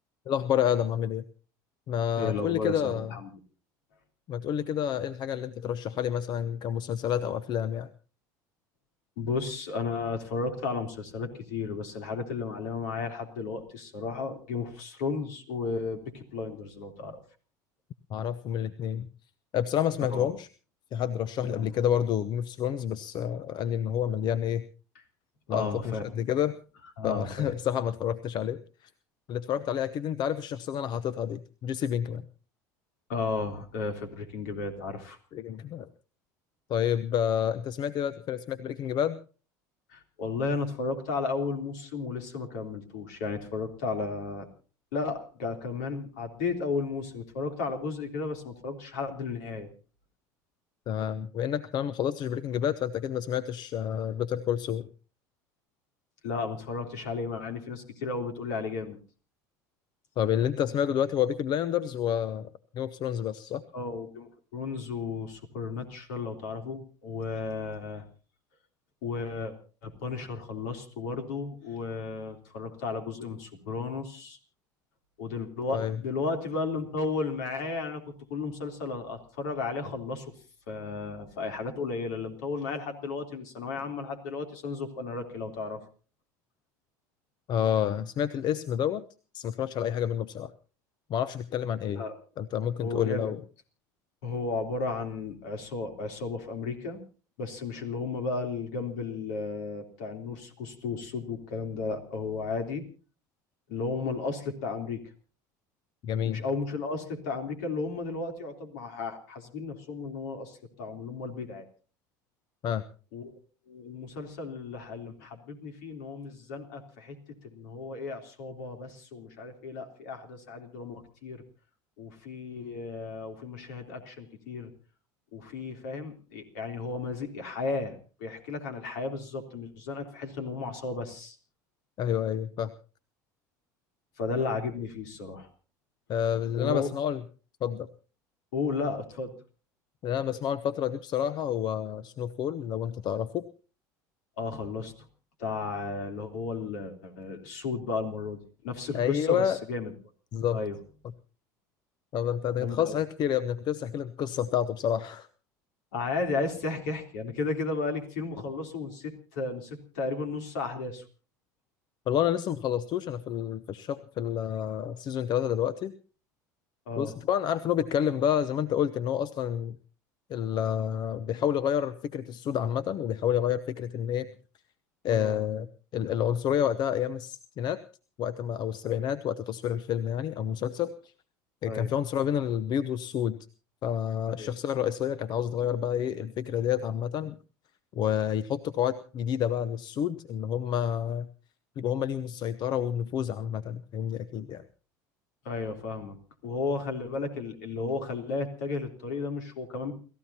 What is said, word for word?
إيه الأخبار يا آدم، عامل إيه؟ ايه ما تقول لي الاخبار يا صاحبي؟ كده. الحمد لله. ما تقول لي كده إيه الحاجة اللي أنت ترشحها لي مثلا كمسلسلات أو أفلام يعني؟ بص، انا اتفرجت على مسلسلات كتير، بس الحاجات اللي معلمه معايا لحد دلوقتي الصراحه جيم اوف ثرونز وبيكي بلايندرز لو تعرف. أعرفهم الاتنين. أه، بصراحة ما اه. سمعتهمش. في حد رشح لي قبل اه. كده برضه جيم اوف ثرونز، بس آه، قال لي إن هو مليان إيه، اه لقطات مش قد فاهم. كده. اه فاهم. فبصراحة ما اتفرجتش عليه. اللي اتفرجت عليه أكيد أنت عارف الشخصية اللي أنا حاططها دي، جيسي بينكمان. اه آه، في بريكنج باد عارف. بريكنج باد. طيب آه، أنت سمعت إيه؟ سمعت بريكنج باد؟ والله انا اتفرجت على اول موسم ولسه ما كملتوش، يعني اتفرجت على، لا جا كمان عديت اول موسم، اتفرجت على جزء كده بس ما اتفرجتش لحد النهايه. تمام، وإنك كمان ما خلصتش بريكنج باد فأنت أكيد ما سمعتش بيتر كول سول. لا ما اتفرجتش عليه، مع ان في ناس كتير قوي بتقول لي عليه جامد. طب اللي انت سمعته دلوقتي هو بيكي بلايندرز وجيم اوف ثرونز بس، صح؟ اه وجيم اوف ثرونز وسوبر ناتشرال لو تعرفوا، و و بانشر خلصته برضه، واتفرجت على جزء من سوبرانوس. ودلوقتي طيب. دلوقتي بقى اللي مطول معايا، يعني انا كنت كل مسلسل اتفرج عليه اخلصه في في اي حاجات قليله. اللي مطول معايا لحد دلوقتي من ثانويه عامه لحد دلوقتي سانز اوف اناراكي لو تعرفه. اه، سمعت الاسم دوت بس ما اتفرجتش على اي حاجه منه بصراحه. ما اعرفش بيتكلم عن ايه، آه، فانت ممكن هو تقول لي جامد. لو. هو عبارة عن عصابة عصابة في أمريكا، بس مش اللي هم بقى الجنب ال- بتاع النورث كوست والسود والكلام ده، لا هو عادي اللي هم الأصل بتاع أمريكا. مش أو جميل. مش الأصل بتاع أمريكا، اللي هم دلوقتي يعتبر مع- حاسبين نفسهم إن هو الأصل بتاعهم، اللي هم البيض عادي. اه. والمسلسل اللي اللي محببني فيه إن هو مش زنقك في حتة إن هو إيه عصابة بس ومش عارف إيه، لا في أحداث عادي، دراما كتير، وفي آه، وفي مشاهد أكشن كتير، وفي فاهم يعني هو مزيج حياة، بيحكي لك عن الحياة بالظبط، مش زنقك في حتة إن هم عصابة بس. ايوه ايوه فاهم. فده اللي عاجبني فيه الصراحة. آه، اللي انا بسمعه و ال- اتفضل. أوه لا اتفضل. اللي انا بسمعه الفتره دي بصراحه هو سنو فول، لو انت تعرفه. اه خلصته، بتاع اللي هو ال- السود بقى المرة دي نفس القصة بس ايوه جامد. بالظبط. ايوه طب انت جامد هتخلص قوي. حاجات كتير يا ابني، كنت لسه احكي لك القصه بتاعته بصراحه. عادي عايز تحكي احكي، انا كده كده بقالي كتير مخلصه ونسيت نسيت تقريبا نص احداثه. والله انا لسه ما خلصتوش، انا في ال... في الشق في السيزون ثلاثة دلوقتي. بص اه. طبعا عارف ان هو بيتكلم بقى زي ما انت قلت ان هو اصلا ال- بيحاول يغير فكره السود عامه، وبيحاول يغير فكره ان ايه، اه. آه ال- العنصريه وقتها ايام الستينات، وقت ما او السبعينات وقت تصوير الفيلم يعني او المسلسل. آه، كان في ايوه. عنصريه بين البيض والسود. ايوه. فالشخصيه الرئيسيه كانت عاوزه تغير بقى ايه الفكره ديت عامه، ويحط قواعد جديده بقى للسود ان هم يبقى هم ليهم السيطره والنفوذ عامه، فاهمني اكيد يعني. ايوه فاهمك. وهو خلي بالك ال- اللي هو خلاه يتجه للطريق ده، مش هو كمان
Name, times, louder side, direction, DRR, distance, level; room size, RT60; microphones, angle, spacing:
voice 1, 0.3-1.2 1.9-3.1 4.3-7.9 18.1-19.1 19.5-20.5 20.9-24.6 25.5-26.6 27.0-28.9 29.3-32.2 35.3-35.9 36.7-39.2 50.9-54.9 60.2-62.5 62.7-63.6 75.7-76.0 87.5-89.0 89.3-90.5 91.1-92.0 92.4-93.4 106.0-106.4 112.6-112.8 132.0-132.7 136.1-137.2 137.6-137.9 140.0-143.4 148.9-149.6 150.3-150.6 152.1-155.3 162.1-165.9 167.0-169.7 170.3-174.3 175.0-175.7 175.9-177.8 178.2-180.9 181.6-183.4 183.8-187.4 187.9-191.3 191.8-194.6, left 9 dB, 50° left, 14 dB, 0.8 m, -29 dB
voice 2, 2.2-3.3 9.2-17.2 20.1-20.3 21.5-21.7 25.5-26.0 27.0-27.5 33.1-35.2 39.9-44.5 44.9-49.7 56.2-59.0 63.7-68.0 69.0-69.6 69.8-74.4 75.2-78.0 78.3-80.4 80.7-85.9 91.9-92.1 92.8-93.4 94.2-97.0 97.4-102.8 103.7-105.0 106.3-111.6 113.1-113.3 113.7-117.2 117.5-121.4 122.0-124.7 125.3-131.4 134.2-135.5 136.6-136.9 138.5-139.3 144.4-145.1 145.4-148.4 148.6-149.9 150.5-150.8 152.6-153.0 155.9-161.1 166.9-167.1 175.1-175.4 178.8-179.0 181.7-181.9 184.3-184.5 195.5-196.2 196.4-199.9, left 4 dB, 75° left, 4 dB, 3.5 m, -34 dB
29.5 x 14.5 x 2.9 m, 0.37 s
hypercardioid pair, 80°, 10 cm